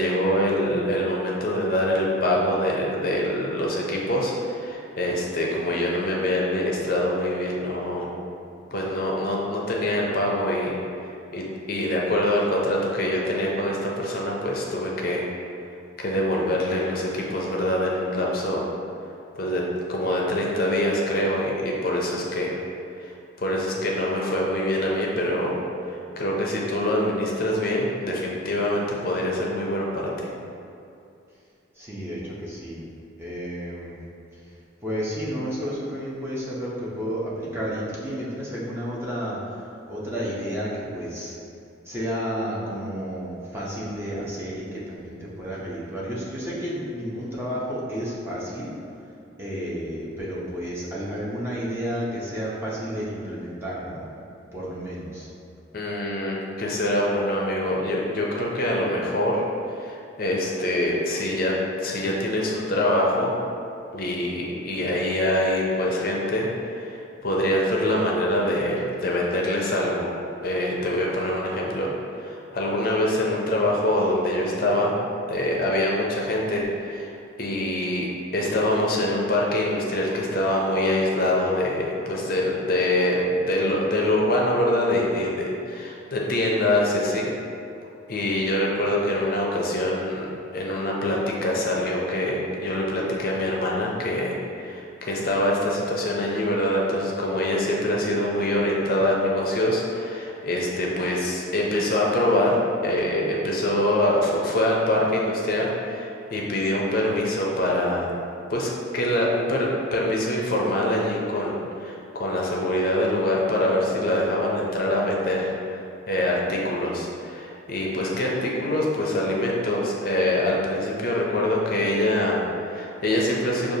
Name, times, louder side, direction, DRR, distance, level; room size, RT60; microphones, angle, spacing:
voice 1, 0.0-8.1 8.7-10.8 11.3-15.2 16.0-18.6 19.4-19.6 19.9-22.5 23.0-25.6 26.2-30.3 55.7-59.4 59.8-61.5 61.8-63.3 63.9-70.1 70.4-71.9 72.2-74.9 75.3-77.1 77.4-78.1 78.3-87.3 88.1-108.1 108.5-123.8, left 1 dB, 45° left, -2 dB, 0.5 m, -24 dB
voice 2, 31.7-32.9 33.2-34.0 34.3-41.4 41.8-48.7 49.4-54.1 54.5-55.3, equal, 10° right, -7 dB, 0.6 m, -31 dB
6.2 x 2.3 x 2.7 m, 2.6 s
head